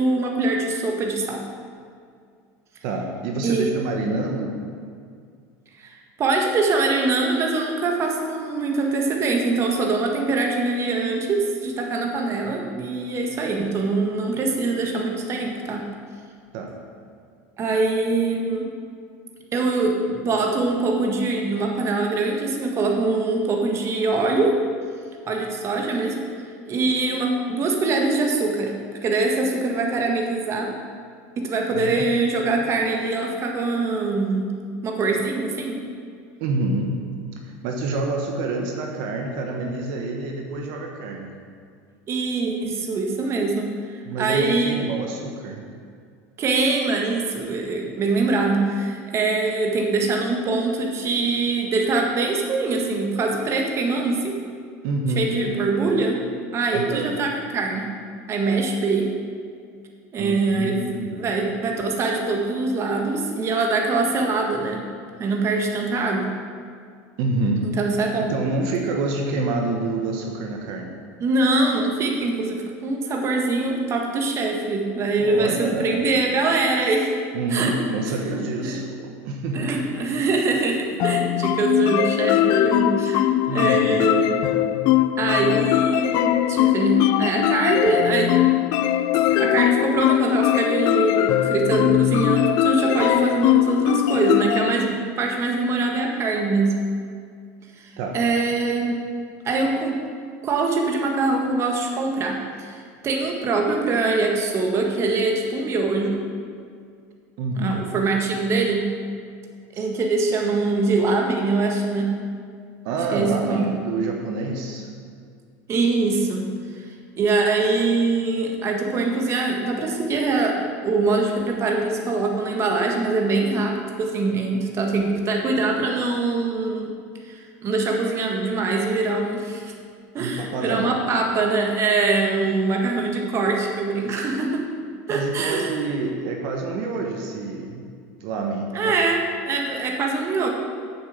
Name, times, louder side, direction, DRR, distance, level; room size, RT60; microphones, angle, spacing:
voice 1, 0.0-1.4 3.4-3.7 5.8-15.8 17.6-18.7 19.5-24.5 25.3-26.2 26.7-28.7 29.0-30.7 31.4-34.5 34.8-35.8 42.1-44.8 46.4-54.4 55.1-56.2 56.5-57.9 58.3-59.1 60.1-60.8 61.1-64.8 65.2-66.3 67.6-68.3 71.2-77.1 77.5-77.7 78.6-78.8 79.5-84.4 85.2-88.3 89.3-96.7 97.8-99.0 99.4-100.0 100.4-106.2 107.5-108.9 109.8-112.1 113.1-113.7 115.7-116.5 116.8-116.9 117.2-120.5 120.8-126.9 127.2-129.7 130.1-134.6 135.1-135.7 138.7-140.5, right 3 dB, 35° right, 1 dB, 1.6 m, -23 dB
voice 2, 2.8-4.6 16.5-16.7 31.7-32.2 36.4-37.0 37.4-41.3 44.1-45.6 54.8-55.3 56.7-57.1 60.2-61.2 67.2-67.7 68.2-71.0 75.2-76.0 77.3-79.7 83.5-84.1 98.0-98.2 107.4-107.8 109.7-109.9 112.8-114.9 130.2-130.9 135.1-137.9 138.2-138.9, right 3 dB, 65° right, 2 dB, 1.3 m, -27 dB
sound 1, 81.0-94.7, left 13 dB, 55° left, 0.5 m, -20 dB
8.6 x 7.4 x 7.4 m, 2.2 s
supercardioid pair, 130°, 8 cm